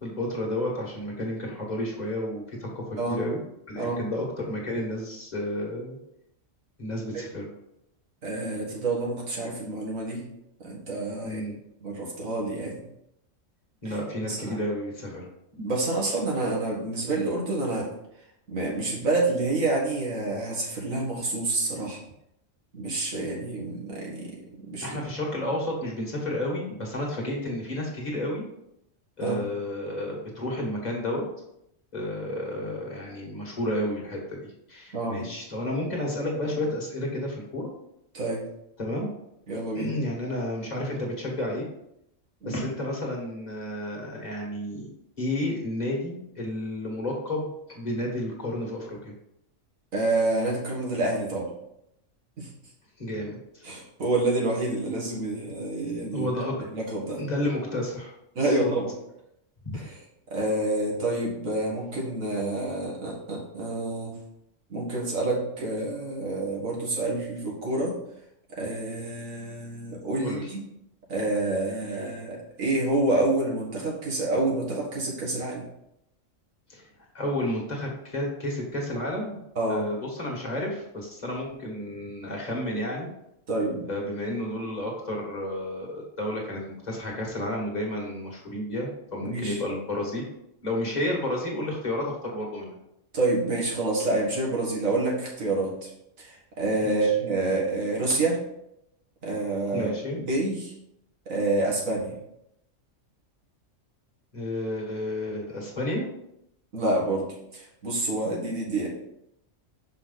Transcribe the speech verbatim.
في الفترة دوت عشان المكان يمكن حضاري شوية وفيه ثقافة كبيرة اه. أوي، فده يمكن اه. ده أكتر مكان الناس آه، الناس بتسافره. آه، تصدق والله ما كنتش عارف المعلومة دي. انت يعني مم. عرفتها لي يعني. لا، في ناس بس كتير انا أوي بتسافر. بس انا اصلا انا انا بالنسبة لي الاردن انا م- مش البلد اللي هي يعني آه، هسافر لها مخصوص الصراحة. مش يعني يعني مش احنا في الشرق الأوسط مش بنسافر قوي، بس أنا اتفاجئت إن في ناس كتير قوي اه. آه، بتروح المكان دوت. آه، يعني مشهورة قوي الحتة دي. اه. ماشي، طب أنا ممكن أسألك بقى شوية أسئلة كده في الكورة؟ طيب. تمام. يلا بينا. يعني أنا مش عارف أنت بتشجع إيه، بس أنت مثلا آه، يعني إيه النادي اللي ملقب بنادي القرن في أفريقيا؟ آه، نادي القرن الاهلي طبعا. جامد. هو النادي الوحيد اللي لازم ي- يعني هو ده يبقى أك... باللقب ده. ده اللي مكتسح ايوه طبعا. بالظبط. آه طيب، آه ممكن آه آه آه آه ممكن اسالك آه برضو سؤال في في الكوره. آه قول قول لي. لي. آه ايه هو اول منتخب كسب اول منتخب كسب كاس العالم؟ أول منتخب كا- كسب كأس العالم. اه. آه، بص أنا مش عارف، بس أنا ممكن أخمن يعني. طيب. آه، بما إنه دول أكتر آه، دولة كانت مكتسحة كأس العالم ودايما مشهورين بيها، فممكن يبقى ماشي. البرازيل. لو مش هي البرازيل قول لي اختيارات أختار برضو منها. طيب ماشي خلاص، لا مش هي البرازيل، اقول لك اختيارات. آه ماشي. آه آه روسيا. آه ماشي. ايه آه اسبانيا. آه، أسبانيا. لا برضو. بص هو دي دي دي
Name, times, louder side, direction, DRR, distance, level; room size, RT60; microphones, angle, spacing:
voice 1, 0.0-2.8 3.1-3.4 3.7-6.0 6.8-7.5 11.2-11.6 13.8-15.3 15.6-15.7 24.8-28.5 29.2-31.3 31.9-37.7 38.8-39.1 39.7-41.7 42.5-44.9 45.2-49.1 53.0-53.6 56.1-56.5 57.2-58.1 58.4-58.7 59.6-59.8 70.2-70.5 76.7-76.8 77.1-79.4 79.7-83.1 83.9-90.2 90.6-92.8 96.8-97.2 99.7-100.2 104.3-106.1, left 1 dB, 30° left, -2 dB, 1.7 m, -31 dB
voice 2, 8.2-10.2 10.6-11.4 11.8-12.8 13.9-14.0 14.2-14.6 15.6-17.9 18.5-22.0 22.7-24.4 24.6-24.9 29.2-29.4 34.9-35.2 38.1-38.4 39.5-39.9 42.4-42.6 49.9-51.5 52.4-52.5 53.6-56.3 56.7-57.2 58.4-58.9 59.7-59.9 60.3-64.1 64.7-67.9 68.6-70.6 71.1-75.6 79.6-79.9 83.5-83.9 89.3-89.6 93.1-95.9 96.2-98.4 99.2-99.9 100.3-100.7 101.3-102.2 106.7-107.3 107.5-108.9, right 2 dB, 90° right, -2 dB, 2.2 m, -28 dB
6.4 x 5.0 x 4.0 m, 0.80 s
omnidirectional pair, 1.4 m